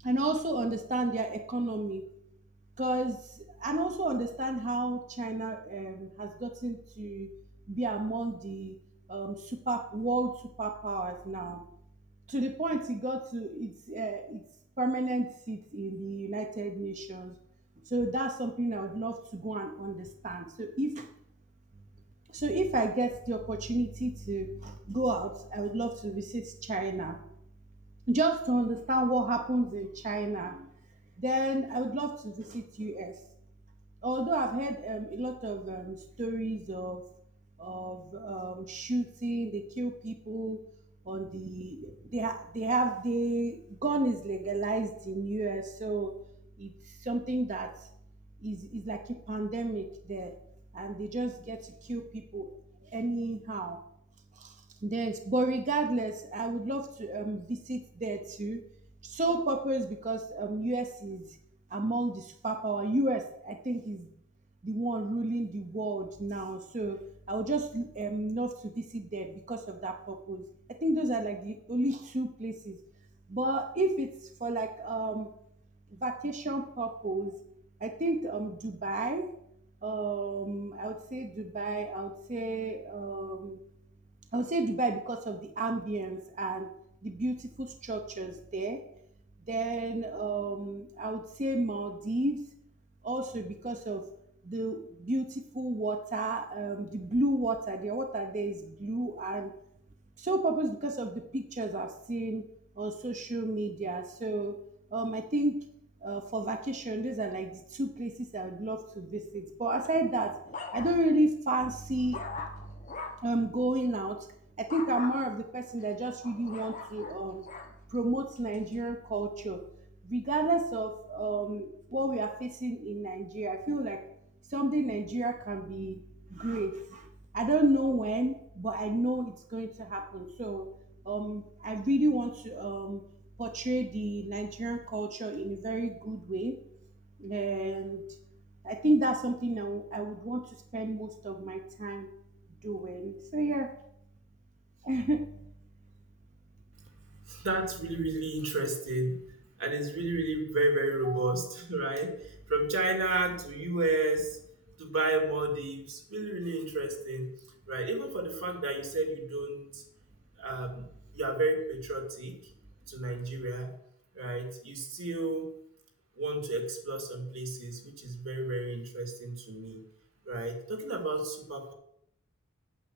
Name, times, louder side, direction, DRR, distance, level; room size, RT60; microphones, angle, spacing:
voice 1, 0.0-2.0 2.8-7.3 7.7-8.8 9.1-11.6 12.3-14.4 14.8-17.3 17.9-21.1 22.3-27.2 28.1-30.7 31.2-33.1 34.0-37.0 37.6-40.6 41.1-46.1 46.6-47.9 48.4-50.3 50.7-52.5 52.8-53.8 54.4-58.6 59.0-61.4 61.7-64.1 64.6-67.0 67.3-70.4 70.7-72.8 73.3-75.3 75.9-77.4 77.8-79.3 79.8-83.6 84.3-86.7 87.0-88.8 89.5-92.4 93.0-94.0 94.4-99.5 100.2-102.5 102.8-104.6 104.9-105.6 106.0-110.4 110.7-112.6 113.2-114.3 114.6-117.5 117.9-119.6 120.0-124.0 124.5-126.0 126.3-127.1 127.3-130.7 131.0-133.0 133.4-136.5 137.2-138.0 138.6-142.1 142.6-143.7 144.8-145.3 151.0-151.4 163.1-163.2, right 2 dB, 35° right, 5 dB, 0.8 m, -32 dB
sound 1, 109.8-111.2 111.6-113.3 114.7-115.1 115.8-117.7 118.3-118.7, left 3 dB, 40° left, 1.2 m, -41 dB
voice 2, 147.3-149.2 149.6-154.4 154.8-157.3 157.7-159.8 160.4-160.9 161.1-162.3 162.9-163.7 164.1-165.5 166.2-169.8 170.2-171.7, right 2 dB, 90° right, 3 dB, 2.5 m, -32 dB
9.0 x 7.6 x 6.1 m, 0.72 s
head